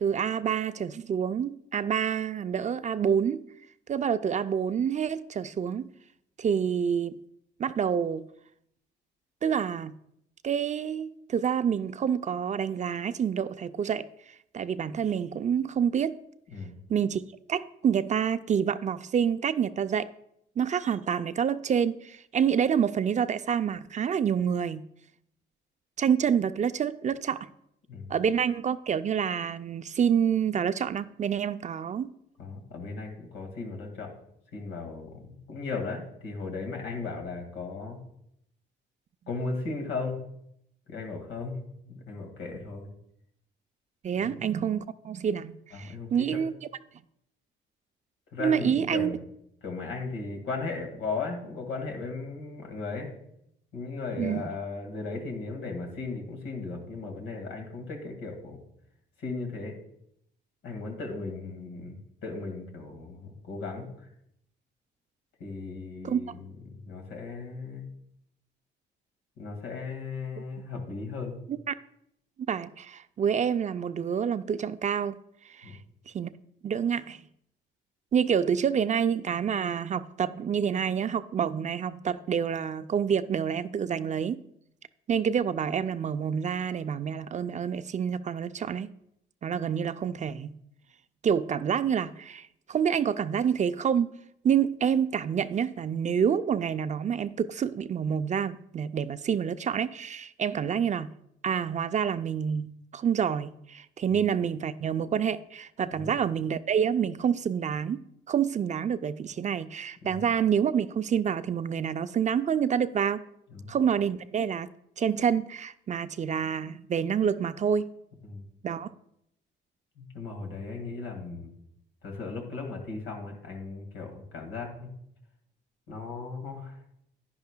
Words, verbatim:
từ A ba trở xuống, A ba đỡ A bốn, tức là bắt đầu từ A bốn hết trở xuống thì bắt đầu, tức là cái thực ra mình không có đánh giá trình độ thầy cô dạy, tại vì bản thân mình cũng không biết. Ừ. Mình chỉ cách người ta kỳ vọng vào học sinh, cách người ta dạy nó khác hoàn toàn với các lớp trên. Em nghĩ đấy là một phần lý do tại sao mà khá là nhiều người tranh chân vào lớp lớp chọn. Ừ. Ở bên anh có kiểu như là xin vào lớp chọn không? Bên em có. Có, ở bên anh cũng có xin vào lớp chọn, xin vào cũng nhiều đấy. Thì hồi đấy mẹ anh bảo là có có muốn xin không? Thì anh bảo không, anh bảo kệ thôi. Thế á, anh không không không xin à? À, anh không Nghĩ xin nhưng mà, thực ra nhưng mà ý kiểu anh kiểu mẹ anh thì quan hệ cũng có ấy, cũng có quan hệ với mọi người ấy. Những người ừ. uh, dưới đấy thì nếu để mà xin thì cũng xin được, nhưng mà vấn đề là anh không thích cái kiểu xin như thế. Anh muốn tự mình tự mình kiểu cố gắng thì nó sẽ nó sẽ hợp lý hơn. Không phải, với em là một đứa lòng tự trọng cao thì nó đỡ ngại. Như kiểu từ trước đến nay những cái mà học tập như thế này nhá, học bổng này, học tập đều là công việc, đều là em tự giành lấy. Nên cái việc mà bảo em là mở mồm ra để bảo mẹ là ơ mẹ ơi mẹ xin cho con vào lớp chọn ấy, nó là gần như là không thể. Kiểu cảm giác như là, không biết anh có cảm giác như thế không, nhưng em cảm nhận nhá, là nếu một ngày nào đó mà em thực sự bị mở mồm ra để, để mà xin vào lớp chọn ấy, em cảm giác như là à hóa ra là mình không giỏi, thế nên là mình phải nhờ mối quan hệ. Và cảm giác ở mình đợt đây á, mình không xứng đáng, không xứng đáng được ở vị trí này. Đáng ra nếu mà mình không xin vào thì một người nào đó xứng đáng hơn người ta được vào. Không nói đến vấn đề là chen chân, mà chỉ là về năng lực mà thôi. Đó. Nhưng mà hồi đấy anh nghĩ là thật sự lúc lúc mà thi xong ấy, anh kiểu cảm giác nó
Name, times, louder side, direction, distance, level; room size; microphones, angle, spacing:
voice 1, 0.0-3.4 3.9-5.9 6.4-7.2 7.6-8.2 9.4-9.9 10.4-14.1 14.5-16.2 16.9-17.2 17.5-20.1 20.6-24.8 26.0-27.5 28.1-32.1 44.0-46.5 48.4-49.1 54.1-54.5 66.0-66.2 71.5-71.8 72.4-75.2 75.5-75.8 76.1-76.3 76.6-77.2 78.1-84.4 85.1-88.9 89.4-90.6 91.2-94.1 94.4-101.1 101.4-108.0 108.3-113.2 113.7-114.7 115.0-117.9 118.6-118.9, right 8 dB, 35° right, 0.4 m, -27 dB
voice 2, 32.4-34.1 34.5-38.0 39.3-40.2 40.9-41.6 41.8-42.9 44.2-44.4 45.7-46.4 48.3-49.2 49.6-53.1 53.7-58.6 59.2-59.7 60.6-63.9 65.4-67.9 69.4-71.4 75.6-75.7 104.1-104.2 105.9-106.2 110.0-110.3 113.5-113.8 118.2-118.4 120.0-121.5 122.0-124.9 125.9-126.8, left 4 dB, 85° left, 1.9 m, -36 dB
10.5 x 10.0 x 2.2 m
cardioid pair, 90°, 20 cm